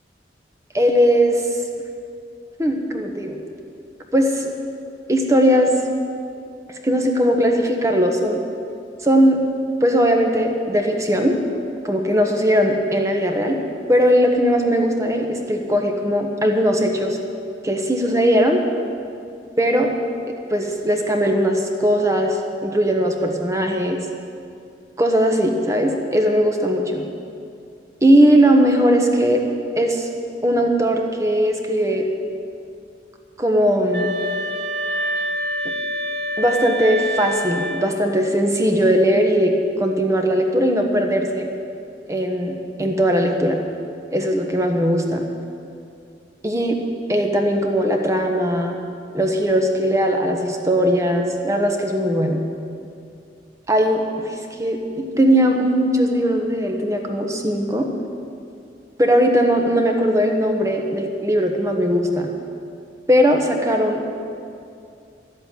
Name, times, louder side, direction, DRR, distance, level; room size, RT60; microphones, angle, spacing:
voice 1, 0.7-1.4 2.6-3.4 4.1-4.5 5.1-5.7 6.8-8.4 9.0-9.4 9.8-11.4 11.8-13.6 13.9-17.2 17.6-18.6 19.6-19.9 20.5-24.0 25.0-27.0 28.0-29.4 29.8-30.1 30.4-32.1 33.4-34.1 36.4-41.5 42.1-43.6 44.1-45.3 46.4-46.8 47.1-48.8 49.1-52.4 53.7-57.9 59.0-62.3 63.1-64.1, equal, 15° right, 3 dB, 1.1 m, -19 dB
sound 1, 33.9-38.1, equal, 80° right, 2.0 m, -26 dB
12.5 x 7.9 x 9.2 m, 2.5 s
head